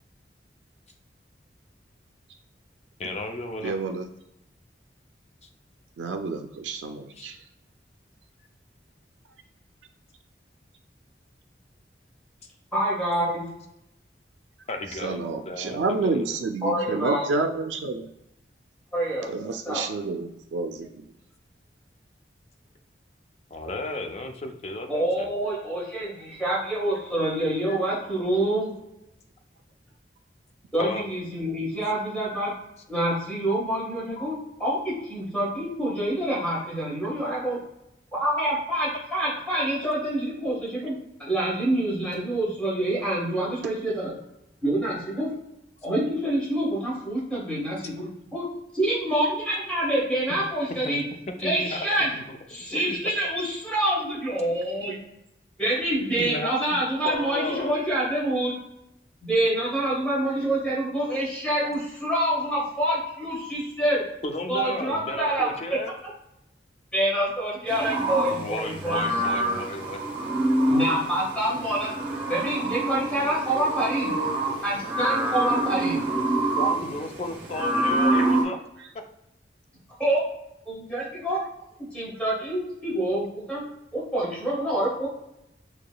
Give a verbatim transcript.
مهران بیا بیا بالا. بالا. نبودم پشت مایک. Hi guys. Hi guys. سلام. چرا نمیسته دیگه کلاب جمع نشد. بس بشنه بازی کنیم. آره نه چرا تعداد نمیشه. اوه اوشه دیشب یه استرالیایی اومد تو روم داشت انگلیسی انگلیسی حرف میزد بعد نصری یهو مایک رو میگفت آقا یه تیم سازی کجایی داره حرف میزنه یهو یاره گفت آقا فک فک فک یه چهار تا اینجوری پرسشه که لهجه نیوزلندی و استرالیایی اندوهدش بهش بیادن یهو نصری گفت آقا این میتونی چی گفت گفتم فوش داد به نصری گفت تیم مانگ کرده به من فوش داری اشکن سیکتر استرالیا ببین بهناز هم از اون بر مایکشو باز کرده بود بهناز هم از اون بر مایکشو باز کرده بود گفت اشکن استرالیا فاک یو سیستر باجرات برم بهناز باز کرده بای بای بای نفسم بالا ببین یک کاری کردن خوابم پرید اصلا خوابم پرید خب اونجا که گفت تیم تاکی چی گفت؟ گفتم او پاکشما بودن آره خب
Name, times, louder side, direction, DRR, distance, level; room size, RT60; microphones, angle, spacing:
voice 1, 3.0-3.7 7.2-7.3 14.7-16.4 23.5-25.3 27.7-28.1 30.8-31.0 34.2-34.3 50.8-51.0 51.4-53.1 54.8-54.9 56.2-57.8 64.2-65.9 68.2-70.0 76.6-78.6, left 2 dB, 35° left, 5 dB, 0.4 m, -34 dB
voice 2, 3.6-4.1 6.0-7.3 15.0-18.1 19.3-20.9, right 3 dB, 85° right, 4 dB, 0.3 m, -29 dB
voice 3, 12.7-13.5 16.6-17.3 18.9-19.3 19.6-19.8 24.9-28.7 30.7-32.5 32.9-34.8 35.0-37.6 38.1-40.9 41.2-44.2 44.6-45.3 45.8-48.4 48.7-51.0 51.4-52.1 52.5-55.0 55.6-58.5 59.2-64.0 64.5-65.5 66.9-69.0 70.7-71.9 72.3-74.1 74.6-76.0 80.0-80.2 80.6-81.4 81.9-83.6 83.9-85.1, right 1 dB, 5° left, -7 dB, 1.4 m, -26 dB
sound 1, 67.7-78.4, right 1 dB, 30° right, 0.7 m, -26 dB
4.8 x 2.7 x 2.2 m, 0.85 s
head